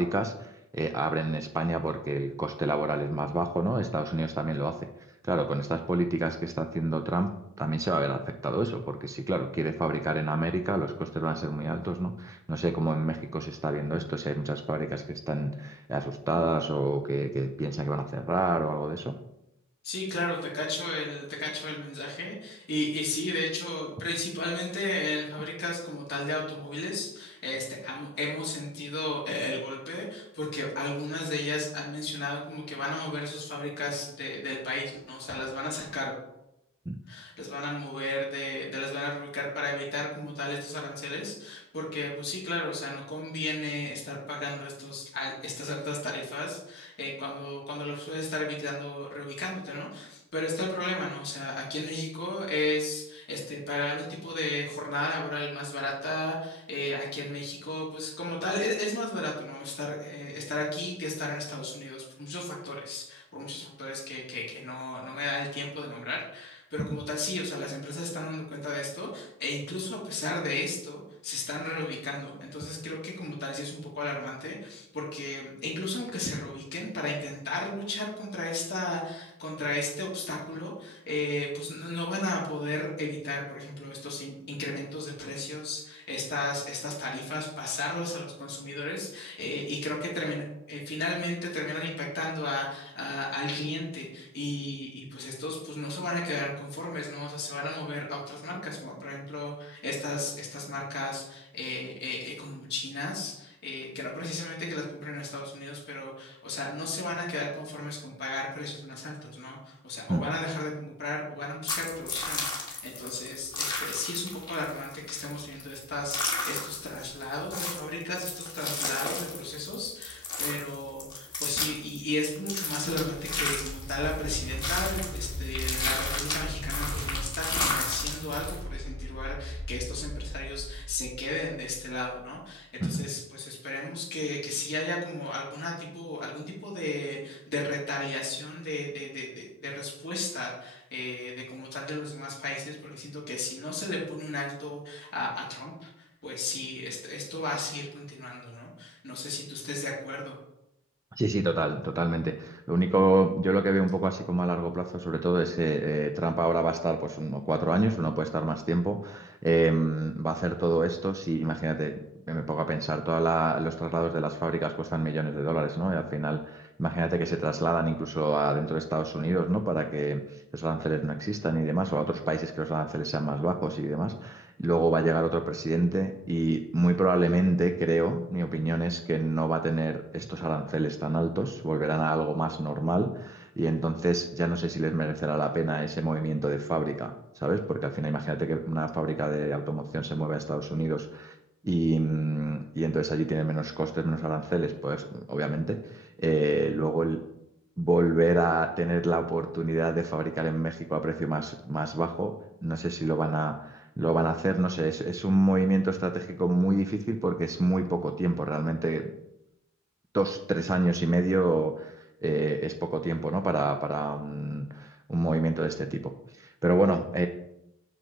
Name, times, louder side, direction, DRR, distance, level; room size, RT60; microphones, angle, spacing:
voice 1, 0.0-4.9 5.3-7.3 7.6-19.2 36.9-37.0 66.8-67.0 110.1-110.2 132.8-133.1 151.2-162.0 162.3-170.2 170.5-191.3 191.6-197.3 197.8-202.3 202.6-209.1 210.1-217.3, right 2 dB, 15° right, 7 dB, 0.4 m, -28 dB
voice 2, 19.8-36.1 37.1-145.9 146.2-150.3, left 2 dB, 50° left, -3 dB, 1.8 m, -34 dB
sound 1, 111.7-128.6, left 3 dB, 20° left, 1.6 m, -33 dB
sound 2, 122.9-132.0, equal, 85° right, 2.6 m, -37 dB
7.7 x 4.1 x 6.4 m, 0.84 s
head